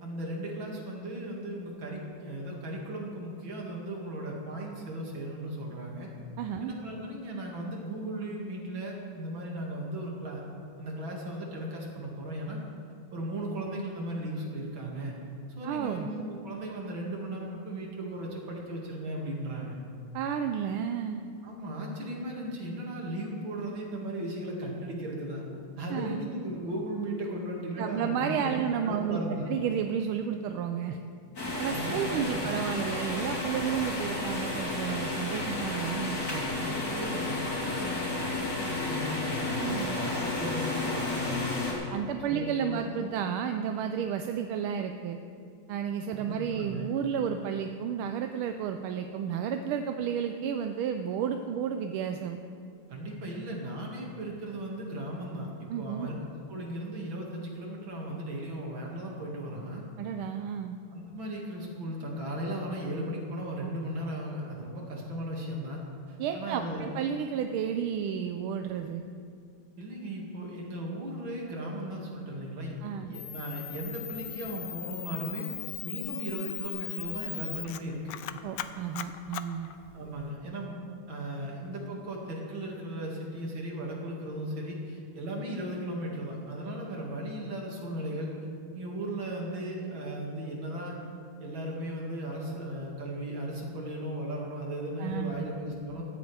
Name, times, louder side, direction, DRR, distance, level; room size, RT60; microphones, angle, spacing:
voice 1, 0.0-6.1 6.6-10.4 10.8-12.6 13.1-15.1 15.6-19.7 21.4-25.4 25.8-29.5 31.7-32.5 36.2-41.5 42.3-43.1 46.1-46.9 52.9-56.2 56.5-59.8 60.9-65.8 66.1-66.9 69.8-72.8 73.1-75.5 75.8-78.2 79.9-80.8 81.1-88.3 88.7-91.0 91.4-96.0, right 1 dB, 60° right, -2 dB, 2.8 m, -36 dB
voice 2, 6.4-6.7 15.6-16.1 20.1-21.2 25.9-26.3 27.8-31.0 31.6-36.4 39.6-39.9 41.9-45.2 45.7-52.4 55.7-56.1 60.0-60.7 66.2-69.0 72.8-73.1 78.4-79.7 95.0-95.4, right 8 dB, 80° right, 6 dB, 1.4 m, -32 dB
sound 1, 31.4-41.7, left 2 dB, 50° left, 4.0 m, -32 dB
Camera, 73.1-80.3, left 13 dB, 75° left, 1.0 m, -39 dB
16.5 x 14.5 x 3.4 m, 2.4 s
omnidirectional pair, 2.4 m